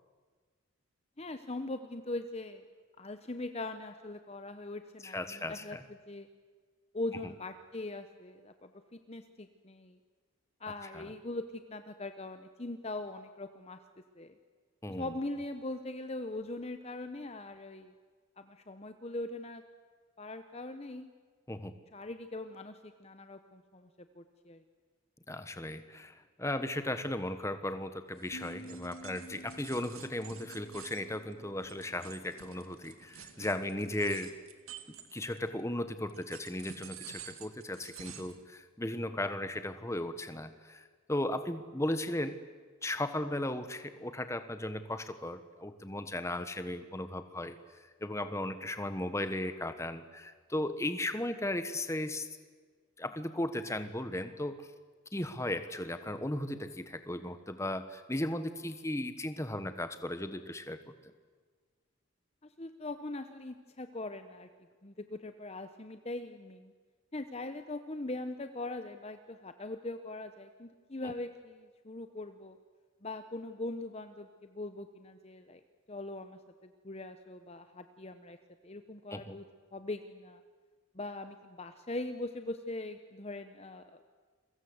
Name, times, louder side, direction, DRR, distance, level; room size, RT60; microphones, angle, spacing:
voice 1, 1.2-2.6 3.0-5.8 6.1-6.3 6.9-10.0 10.6-13.8 14.1-14.3 15.0-17.9 18.4-19.6 20.2-21.1 21.9-24.6 62.4-64.5 64.8-66.7 67.1-72.6 73.0-75.6 75.9-78.4 78.6-79.4 79.7-80.4 80.9-84.0, left 2 dB, 30° left, 9 dB, 1.0 m, -41 dB
voice 2, 5.0-5.8 10.9-11.1 14.8-15.1 21.5-21.7 25.3-34.3 35.1-42.4 42.8-47.6 48.0-52.3 53.0-54.7 55.1-60.8 71.0-71.1 79.1-79.4, left 1 dB, 15° left, 10 dB, 1.3 m, -36 dB
sound 1, 28.2-35.6 36.1-38.4, right 9 dB, 85° right, 2.2 m, -50 dB
sound 2, 28.3-33.5, right 1 dB, 85° left, 3.2 m, -52 dB
29.5 x 23.0 x 8.0 m, 1.5 s
head